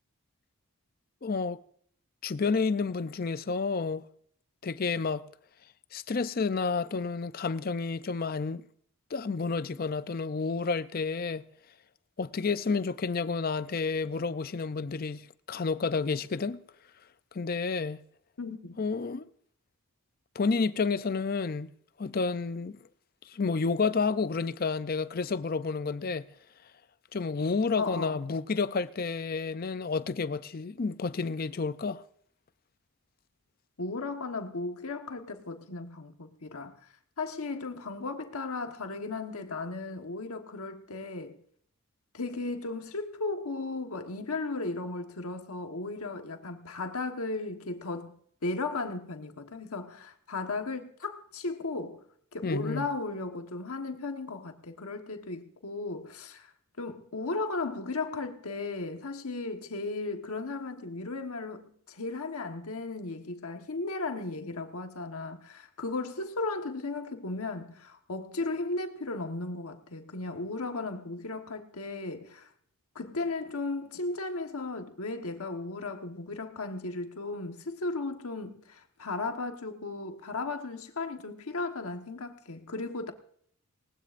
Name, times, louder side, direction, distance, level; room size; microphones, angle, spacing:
voice 1, 1.2-1.6 2.2-4.0 4.6-5.2 5.9-8.6 9.1-11.4 12.2-16.6 17.3-18.0 18.8-19.3 20.4-21.7 22.0-22.8 23.3-26.3 27.1-32.0 52.4-52.9, left 4 dB, 40° left, 0.5 m, -30 dB
voice 2, 18.4-18.8 27.8-28.2 33.8-36.9 37.2-41.4 42.1-48.2 48.4-52.0 52.3-56.5 56.8-72.5 72.9-83.1, left 3 dB, 80° left, 1.3 m, -35 dB
19.5 x 19.0 x 2.5 m
head